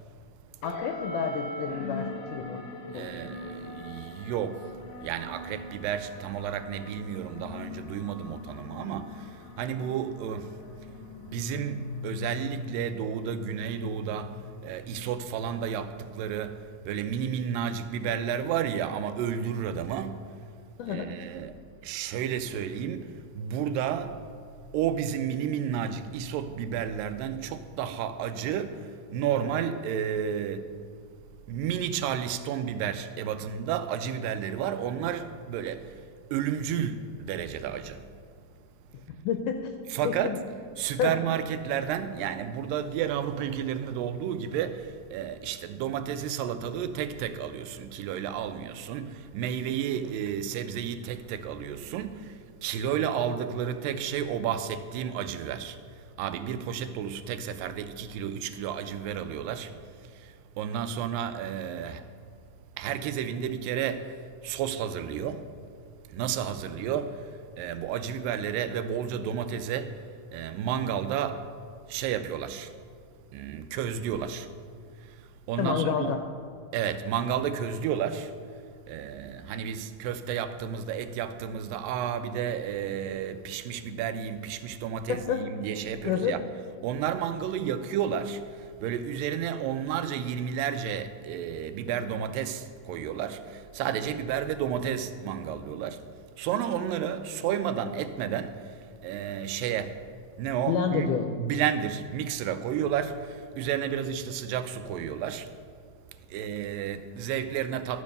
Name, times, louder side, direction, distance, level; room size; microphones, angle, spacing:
voice 1, 0.6-2.6 2.9-3.1 20.8-21.1 39.3-39.8 40.0-40.4 41.0-41.1 75.6-76.2 85.1-85.4 86.0-86.4 100.7-101.3, left 7 dB, 80° left, 1.9 m, -29 dB
sound 1, 0.6-15.4, left 3 dB, 65° left, 1.7 m, -41 dB
voice 2, 2.9-10.6 11.3-20.5 20.9-21.6 21.8-24.3 24.7-30.8 31.5-38.0 39.9-40.4 40.8-62.1 62.8-65.5 66.1-71.5 71.9-72.7 73.3-74.5 75.0-76.2 76.7-78.3 78.9-86.4 86.8-96.1 96.4-100.1 100.4-101.1 101.4-105.5 106.3-108.0, right 8 dB, 85° right, 2.2 m, -32 dB
12.5 x 5.3 x 6.6 m
omnidirectional pair, 4.0 m